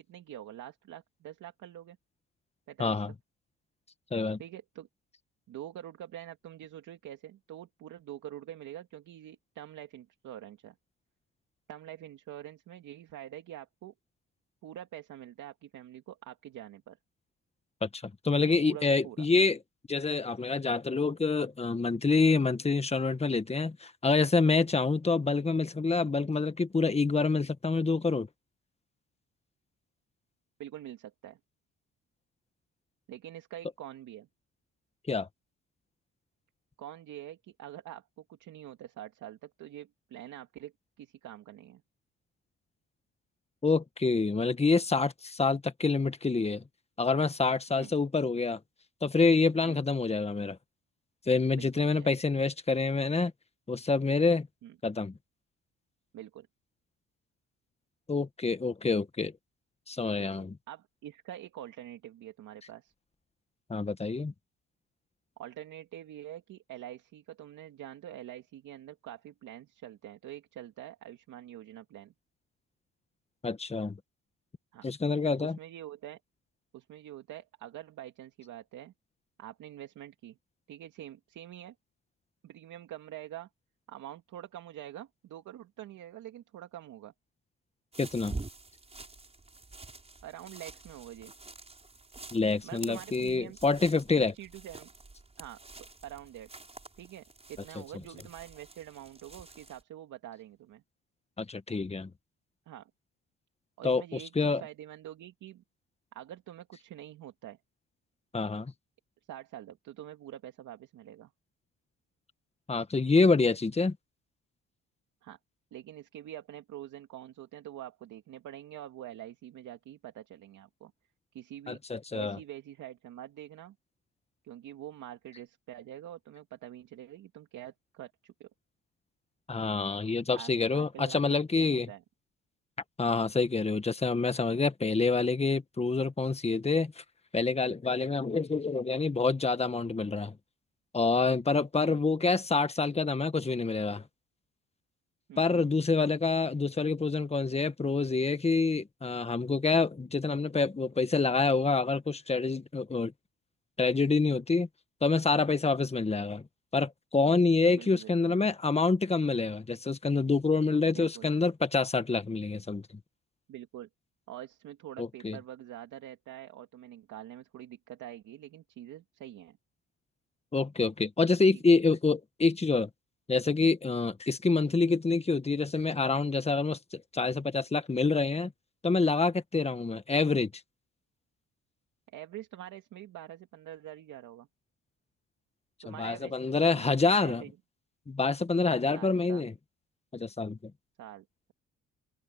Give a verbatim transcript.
कितने किया होगा, लास्ट लाख दस लाख कर लोगे, हाँ पैंतालीस हाँ, तक। सही बात। ठीक है, तो दो करोड़ का प्लान, अब तुम ये सोचो कि कैसे, तो वो पूरा दो करोड़ का ही मिलेगा, क्योंकि ये टर्म लाइफ इंश्योरेंस है। टर्म लाइफ इंश्योरेंस में यही फायदा है कि आपको पूरा पैसा मिलता है आपकी फैमिली को आपके जाने पर, अच्छा, तो मतलब कि पूरा का ये पूरा। ये जैसे आपने कहा ज्यादातर लोग मंथली मंथली इंस्टॉलमेंट में लेते हैं। अगर जैसे मैं चाहूँ तो अब बल्क में मिल सकता है, बल्क मतलब कि पूरा एक बार में मिल सकता है मुझे दो करोड़। बिल्कुल मिल सकता है, लेकिन इसका तो एक कॉन भी है। क्या? कौन ये है कि अगर आपको कुछ नहीं होता साठ साल तक, तो ये प्लान आपके लिए किसी काम का नहीं है। ओके, मतलब कि ये साठ साल तक की लिमिट के लिए है। अगर मैं साठ साल से ऊपर हो गया तो फिर ये प्लान खत्म हो जाएगा मेरा। फिर मैं जितने मैंने पैसे इन्वेस्ट करे हैं मैंने, वो सब मेरे हम्म, खत्म। बिल्कुल। ओके ओके ओके, समझ गया मैं। अब इसका एक ऑल्टरनेटिव भी है तुम्हारे पास। हाँ बताइए। ऑल्टरनेटिव ये है कि एल आई सी का, तुमने जान, तो एल आई सी के अंदर काफ़ी प्लान्स चलते हैं, तो एक चलता है आयुष्मान योजना प्लान। अच्छा, हाँ, उसके अंदर क्या होता है? उसमें ये होता है उसमें ये होता है अगर बाई चांस की बात है, आपने इन्वेस्टमेंट की, ठीक है, सेम सेम ही है, प्रीमियम कम रहेगा, अमाउंट थोड़ा कम हो जाएगा, दो करोड़ तो नहीं आएगा लेकिन थोड़ा कम होगा, कितना? अराउंड लैक्स में होगा जी। लैक्स मतलब मतलब तुम्हारे कि premium forty fifty lakh? Sixty two seven, हाँ, अराउंड दैट। ठीक है, इतना अच्छा होगा, अच्छा जो भी अच्छा। तुम्हारा इन्वेस्टेड अमाउंट होगा उसके हिसाब से वो बता देंगे तुम्हें। अच्छा ठीक है। हाँ, और तो इसमें ये एक उसका। चीज़ फायदेमंद होगी कि अगर तुम्हें कुछ नहीं होता है हाँ हाँ साठ साल तक, तो तुम्हें पूरा पैसा वापस मिलेगा। हाँ, तो ये बढ़िया चीज़ है। हाँ, लेकिन इसके भी अपने प्रोज एंड कॉन्स होते हैं, तो वो आपको देखने पड़ेंगे, और वो एल आई सी में जाके ही पता चलेंगे आपको। किसी भी अच्छा अच्छा। ऐसी वैसी साइट से मत देखना, क्योंकि वो मार्केट रिस्क पे आ जाएगा और तुम्हें पता भी नहीं चलेगा कि तुम क्या कर चुके हो, हाँ, ये तो आप सही कह रहे हो। मार्केट अच्छा, काफ़ी मतलब कि स्कैम होता है। हाँ हाँ सही कह रहे हो। जैसे अब मैं समझ गया, पहले वाले के प्रोज और कॉन्स ये थे। पहले का वाले में हमको यानी बहुत ज़्यादा अमाउंट मिल रहा है, और पर पर वो क्या है, साठ साल का दम है, कुछ भी नहीं मिलेगा। हम्म, पर दूसरे वाले का दूसरे वाले के प्रोज एंड कॉन्स ये है। प्रोज ये है कि अ, हमको क्या है, जितना हमने पै, वो पैसा लगाया होगा, अगर कुछ ट्रेजेडी नहीं होती तो हमें सारा पैसा वापस मिल जाएगा। पर कौन ये है कि बिल्कुल उसके अंदर बिल्कुल। हमें अमाउंट कम मिलेगा। जैसे उसके अंदर दो करोड़ मिल रहे थे, उसके बिल्कुल अंदर पचास साठ लाख मिलेंगे समथिंग। बिल्कुल, और इसमें थोड़ा ओके। पेपर वर्क ज़्यादा रहता है और तुम्हें निकालने में थोड़ी दिक्कत आएगी, लेकिन चीज़ें सही हैं। ओके ओके, और जैसे एक ए, ए, एक चीज और, जैसे कि अ, इसकी मंथली कितने की होती है? जैसे मैं अराउंड, जैसे अगर मुझे चालीस से पचास लाख मिल रहे हैं, तो मैं लगा कितने रहा हूँ मैं एवरेज? एवरेज तुम्हारा इसमें भी बारह से पंद्रह हज़ार ही जा रहा होगा, अच्छा, तुम्हारा बारह से एवरेज नहीं, पंद्रह हजार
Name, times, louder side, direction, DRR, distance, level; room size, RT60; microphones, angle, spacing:
voice 1, 0.0-2.0 2.7-3.0 4.4-4.9 5.5-10.7 11.7-13.9 14.6-17.0 18.4-19.3 30.6-31.4 33.1-34.3 36.8-40.7 41.0-41.8 47.7-47.9 49.6-49.8 51.5-52.4 54.6-54.7 56.1-56.5 60.1-62.9 65.4-72.1 74.7-74.9 75.4-76.2 76.7-78.9 79.4-80.4 80.7-81.7 82.4-83.5 83.9-87.1 90.2-91.3 92.6-93.6 94.3-94.9 95.4-96.5 97.0-100.8 102.7-102.9 103.8-105.6 106.1-107.6 109.3-111.3 115.2-115.4 115.7-120.9 121.3-121.8 122.1-123.8 124.4-128.5 130.3-132.0 141.8-142.0 145.3-145.7 157.7-158.3 160.9-161.3 163.5-163.9 164.3-169.6 171.7-171.8 182.1-184.5 185.8-187.5 188.9-189.5 191.0-191.5, right 12 dB, 80° right, 2.4 m, -46 dB
voice 2, 2.8-3.1 4.1-4.4 17.8-19.6 19.9-28.3 35.1-35.3 43.6-46.6 47.0-48.6 49.0-50.6 51.3-53.3 53.7-54.5 54.8-55.1 58.1-59.3 59.9-60.5 63.7-64.3 73.4-74.0 74.8-75.6 88.0-88.4 92.3-94.3 101.4-102.1 103.8-104.0 104.3-104.6 108.3-108.7 112.7-113.9 121.7-122.4 129.5-131.9 133.0-137.0 137.3-140.4 140.9-144.0 145.4-153.1 153.8-154.7 155.0-156.4 156.7-162.8 165.0-165.4 170.5-172.9 173.3-178.5 178.8-180.5 185.8-187.4 188.1-189.5 190.1-190.7, left 4 dB, 20° left, 1.6 m, -27 dB
sound 1, 87.9-99.8, right 3 dB, 20° right, 7.6 m, -47 dB
open air
cardioid pair, 90°, 30 cm